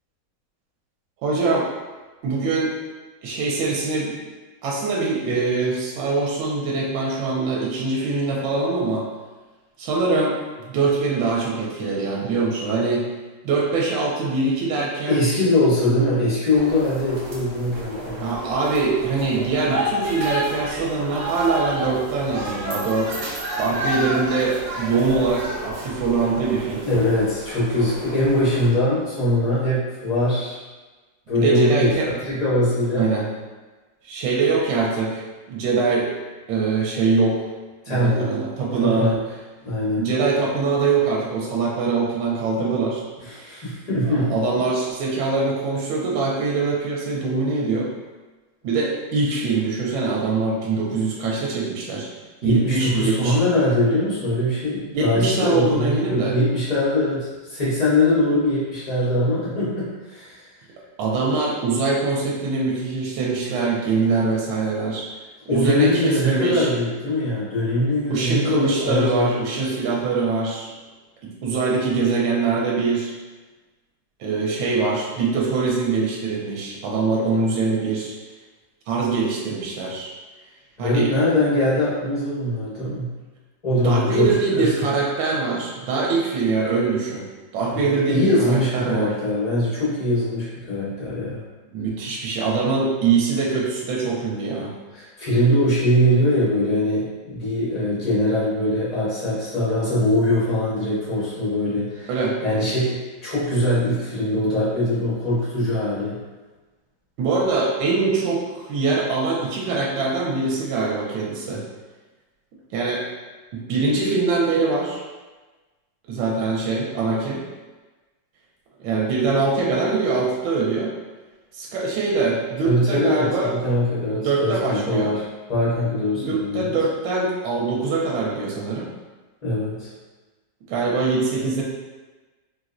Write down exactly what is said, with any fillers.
Hocam bugün şey serisini aslında bir e, Star Wars'un direktman şu anda ikinci filminde falanım ama sanırım dört beni daha çok etkiledi ya biliyor musun? Hani dört beş altı bir iki derken Eski de olsa değil mi? Eski oldu herhalde eski olduğunu ya, kanka. abi hani diğer bütün filmlere kıyasladığımda hala ben dörtten yanayım ya. dört Darth Vader'ın de yoğun olarak aktif rol aldığı bir film. Evet, çok gözüküyor. En başından sonuna hep var. Böyle bir Geceler elektrik havasıyla. aynen. Şeyde yok ya artık. Jedi e, şey yok. E, Temple. Tapınağı. Tapınak. Aynen. Jedi tapınağı da yok artık. O salakları ortadan kaldırdılar. Adamlar zekalarını konuşturdu. Darth Vader'la piyasayı domine ediyor. Bir de ilk film düşünsene adamlar bin dokuz yüz kaçta çekmişler? yetmiş dokuz falan herhalde, biliyor musun? Öyle bir şey. yetmişler olduğunu eminim de. yetmişlerde, seksenlere doğru bir yetmişlerde ama. Adamlar uzay konseptini müthiş işlemişler, gemiler vesaireler. Üzerine kesilmiş. Değil mi yani? Dönemli ışık kılıçları var, ışık silahları var. Uzaydaki gezegenlerde bir e, şey var, diktaforizm geliştirilmiş. Adamlar onun üzerine bir tarz geliştirmişler. Hani nereden geldi aklınıza bunlar, değil mi? O da Darth Vader diye bir karakter var. Daha ilk film yani öyle düşün. Darth Vader diye iyi yazılmış bir karakter. Bence çok iyi yazılmış bir karakter ya. Müthiş bir şey. Adamın iyisi de kötüsü de çok ünlü ya. Filmde o şey geliyor ya, böyle hani bir e, general böyle Alsace'da aransa boğuyor falan direkt Force'la böyle. Öyle. Yani şey çok güzel ilk filmde o Darth Vader'ın o korkutucu hali. Bu arada en çok yer alan iki karakterden birisi galiba kendisi. Yani birinci filmden beri var. Zaten şey Anakin. Yani birden altıya kadar gidiyor. Altıda ölüyor. Ska- Şeyde dörtte galiba dörtte başlıyor. Dörtte dörtten dokuza kadar gidiyor sanırım. Evet. Galiba yedi sekizde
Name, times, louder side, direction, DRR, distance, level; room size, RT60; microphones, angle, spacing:
voice 1, 1.2-1.7 2.2-2.7 3.2-4.2 4.6-9.1 9.8-10.4 10.7-13.0 13.4-15.2 15.8-15.9 18.2-23.2 23.6-26.8 31.3-32.1 32.9-33.3 34.0-36.1 36.5-37.5 37.9-39.1 40.0-43.0 43.3-43.6 44.1-47.9 48.6-52.1 52.4-53.5 54.9-56.3 61.0-65.1 65.5-66.7 68.1-70.7 71.2-73.1 74.2-78.2 78.9-80.1 80.8-81.1 83.8-87.3 87.5-89.1 91.7-94.7 102.1-102.4 107.2-111.6 112.7-113.1 113.5-115.0 116.1-117.4 118.8-120.9 121.5-123.5 124.1-125.1 126.1-128.9 130.7-131.6, right 4 dB, 80° right, -3 dB, 1.3 m, -23 dB
voice 2, 15.1-18.3 26.8-30.6 31.3-33.0 37.8-38.3 38.8-39.2 39.6-40.1 43.2-44.4 52.4-60.4 65.5-69.9 80.8-83.1 83.6-84.7 87.7-91.4 94.9-102.1 102.4-106.2 122.6-125.2 125.5-126.7 129.4-129.9, left 1 dB, 90° left, -9 dB, 0.3 m, -22 dB
sound 1, 16.5-28.7, right 1 dB, 60° right, 1.0 m, -31 dB
4.4 x 2.1 x 2.4 m, 1.2 s
omnidirectional pair, 2.1 m